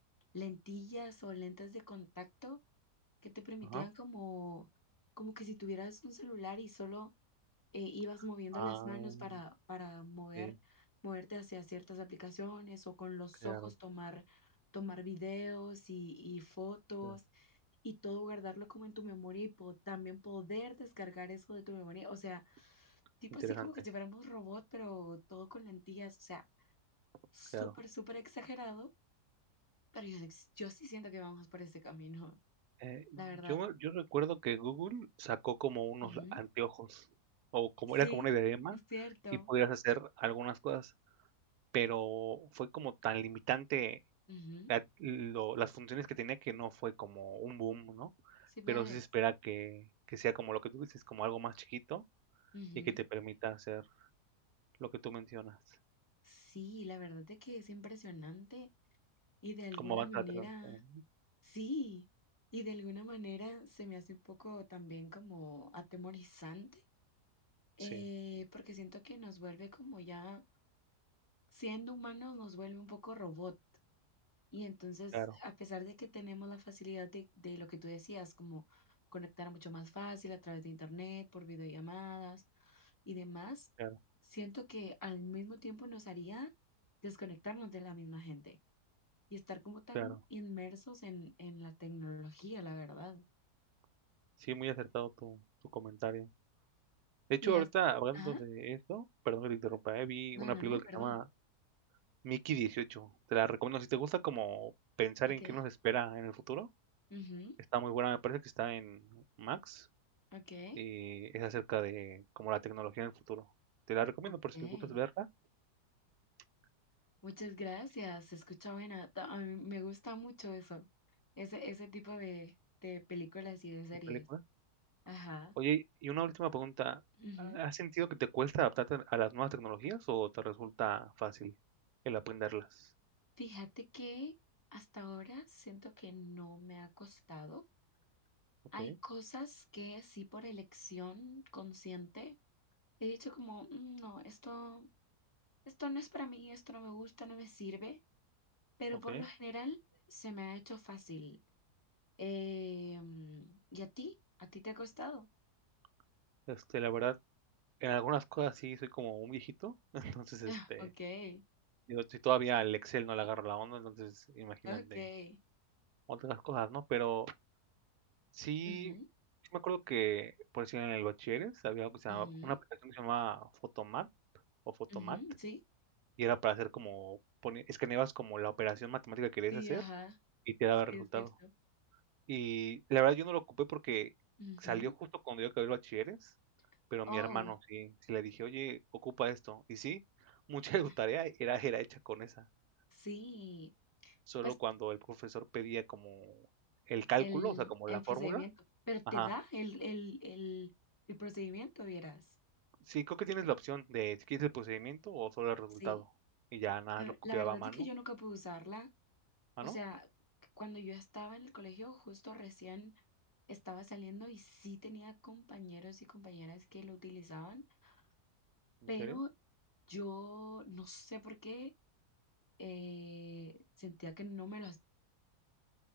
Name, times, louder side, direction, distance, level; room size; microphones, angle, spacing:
voice 1, 0.3-2.6 3.2-4.7 5.2-7.1 7.7-14.4 14.7-17.5 17.8-23.0 23.2-26.4 27.3-28.9 29.9-32.4 33.2-33.6 36.0-36.4 38.0-38.2 38.9-39.5 44.3-44.7 48.6-49.0 52.5-53.0 56.2-58.7 59.4-60.8 61.4-62.0 62.5-66.8 67.8-70.4 71.5-73.5 74.5-78.8 79.1-83.7 84.3-86.5 87.0-88.6 89.3-93.2 97.4-97.7 98.1-98.4 100.3-101.2 105.4-105.6 107.1-107.5 110.3-110.8 114.5-115.0 117.2-120.9 121.4-122.5 122.8-124.3 125.1-125.5 127.2-127.6 133.4-134.3 134.7-137.6 138.7-142.3 143.0-144.9 145.7-148.0 148.8-149.8 150.1-151.4 152.2-154.1 154.5-155.3 160.5-161.4 164.6-165.4 168.6-169.1 172.1-172.6 174.9-175.6 179.5-180.1 180.9-181.5 184.4-184.9 187.1-187.5 192.9-193.7 194.0-194.2 194.4-194.5 197.2-198.5 198.9-200.7 201.1-202.2 205.8-206.0 207.0-208.9 209.6-210.1 210.6-212.9 213.5-218.0 218.9-219.3 219.9-221.7 222.6-223.5 223.8-224.8, left 2 dB, 20° left, 0.6 m, -45 dB
voice 2, 8.5-9.3 10.4-10.6 13.4-13.7 17.0-17.2 23.4-23.7 27.5-27.7 32.8-37.0 37.5-38.8 39.5-40.9 41.7-44.0 44.7-52.0 53.0-53.8 54.8-55.6 59.8-61.0 67.8-68.0 75.1-75.3 83.8-84.0 89.9-90.2 94.4-95.4 95.7-96.3 97.3-101.2 102.2-104.7 105.0-106.7 107.7-109.9 110.7-113.4 113.9-115.3 124.1-124.4 125.6-127.0 127.4-131.5 132.1-132.9 138.8-139.0 149.1-149.2 156.5-157.2 157.8-160.8 161.9-165.0 166.1-167.3 168.3-169.0 169.6-172.6 172.8-173.5 173.8-174.1 175.0-175.2 176.2-179.8 180.5-181.3 182.3-184.1 184.6-184.9 185.3-186.3 186.9-190.0 190.5-192.4 194.3-196.4 196.9-198.4 199.1-199.3 202.9-206.0 206.5-207.9 209.6-209.8 219.0-219.2, right 11 dB, 70° right, 1.0 m, -37 dB
6.2 x 2.3 x 3.4 m
omnidirectional pair, 1.8 m